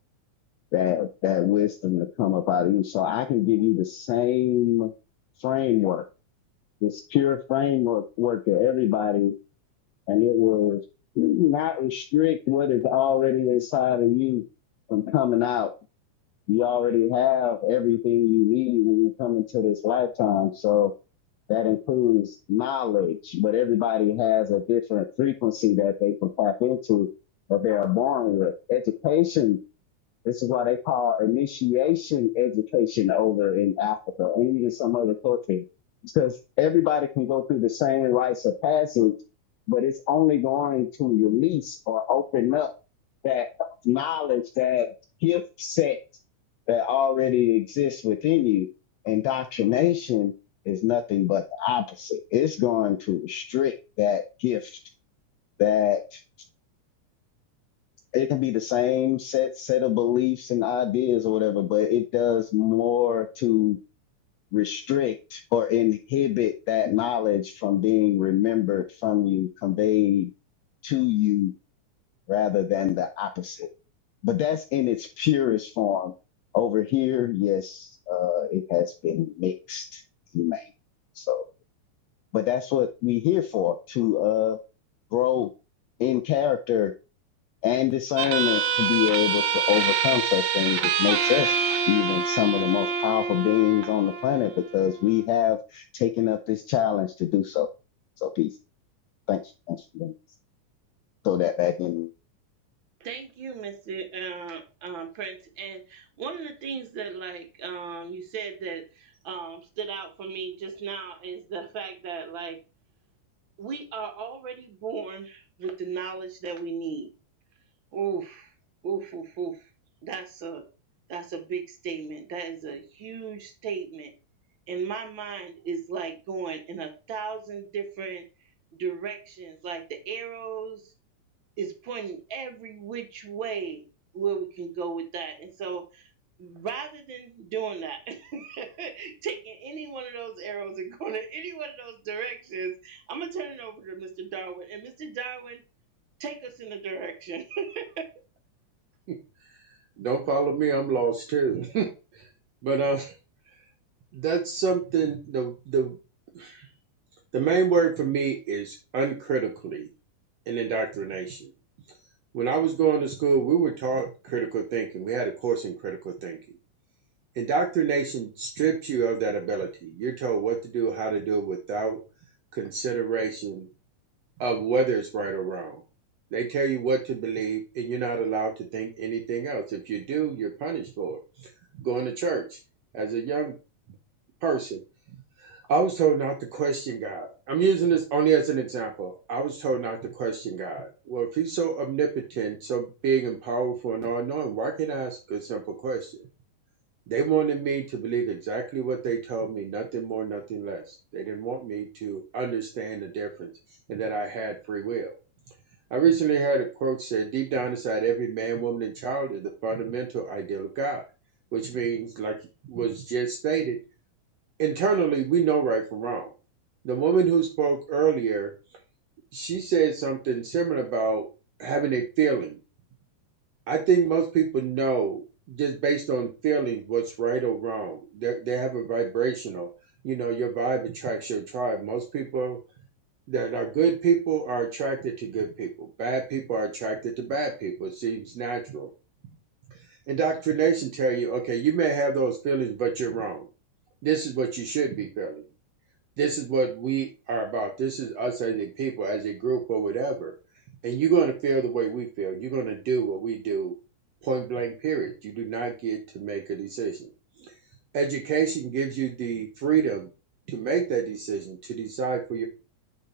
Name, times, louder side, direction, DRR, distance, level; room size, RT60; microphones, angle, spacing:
voice 1, 0.7-4.9 5.4-6.0 6.8-9.4 10.1-10.8 11.2-14.4 14.9-15.7 16.5-20.9 21.5-27.1 27.5-29.6 30.2-35.6 36.0-39.2 39.7-42.7 43.2-44.9 45.2-46.0 46.7-48.7 49.0-50.3 50.7-54.8 55.6-56.2 58.1-63.8 64.5-70.3 70.8-71.5 72.3-73.7 74.2-76.1 76.5-80.0 80.3-80.7 81.2-81.4 82.3-84.6 85.1-85.5 86.0-86.9 87.6-97.7 98.2-98.5 99.3-100.1 101.2-102.1, left 12 dB, 80° left, 8 dB, 1.5 m, -24 dB
sound 1, 88.2-95.2, right 7 dB, 85° right, 1.2 m, -26 dB
voice 2, 103.0-112.6 113.6-117.1 117.9-118.5 118.8-119.6 120.0-120.6 121.1-124.1 124.7-128.2 128.7-130.8 131.6-133.9 134.1-136.1 136.4-145.6 146.2-148.1, right 6 dB, 50° right, 6 dB, 1.7 m, -35 dB
voice 3, 150.0-152.3 152.6-153.1 154.1-156.0 156.4-156.7 157.3-159.9 160.5-161.5 162.3-166.4 167.4-172.0 172.5-173.7 174.4-175.8 176.3-182.6 182.9-183.6 184.4-184.8 185.4-196.2 197.1-203.5 203.9-205.2 205.9-211.0 211.5-212.4 212.6-213.8 214.6-216.3 216.9-218.5 219.3-221.3 221.6-222.6 223.7-229.7 230.0-232.6 233.3-238.9 239.8-243.5 244.0-245.4 246.2-250.3 250.8-253.7 254.2-257.1 257.4-257.5 257.9-260.1 260.5-262.5, right 6 dB, 65° right, 2 dB, 2.0 m, -27 dB
9.5 x 4.6 x 4.3 m, 0.32 s
omnidirectional pair, 3.5 m